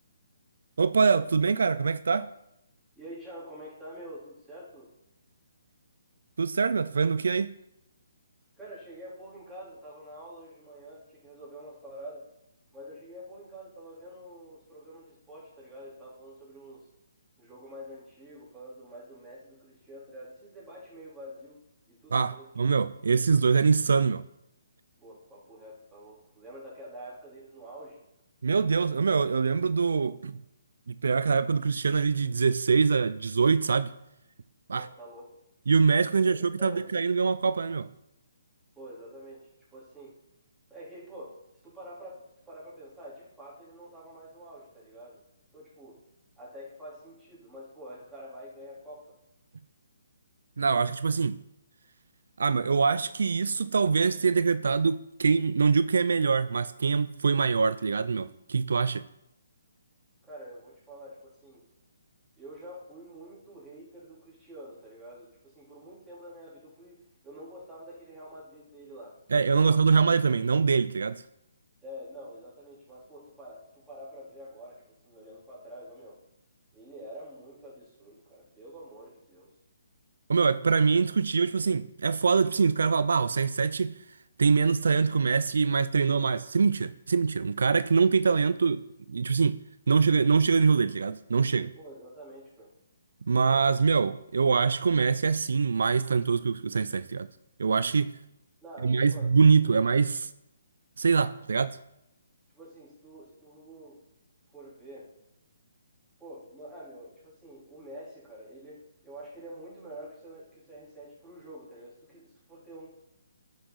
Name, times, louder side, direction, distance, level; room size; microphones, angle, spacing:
voice 1, 0.8-2.3 6.4-7.5 22.1-24.2 28.4-30.4 30.9-33.9 34.7-34.9 35.7-37.9 50.6-51.4 52.4-59.0 69.3-71.2 80.3-83.9 84.4-89.6 89.9-91.7 93.3-97.3 97.6-98.1 98.8-100.3 101.0-101.7, right 5 dB, 75° right, 0.3 m, -24 dB
voice 2, 3.0-4.9 8.6-12.3 12.7-16.9 17.4-21.6 21.9-22.8 25.0-28.0 34.7-35.3 36.3-36.9 38.8-40.1 40.7-41.4 41.6-45.2 45.5-46.0 46.4-49.2 60.2-61.7 62.4-69.2 69.6-69.8 71.8-76.2 76.7-79.5 91.8-92.7 98.6-99.3 99.6-99.8 102.5-104.0 104.5-105.1 106.2-112.9, equal, 5° right, 3.6 m, -47 dB
9.5 x 6.4 x 4.0 m
hypercardioid pair, 150°, 0 cm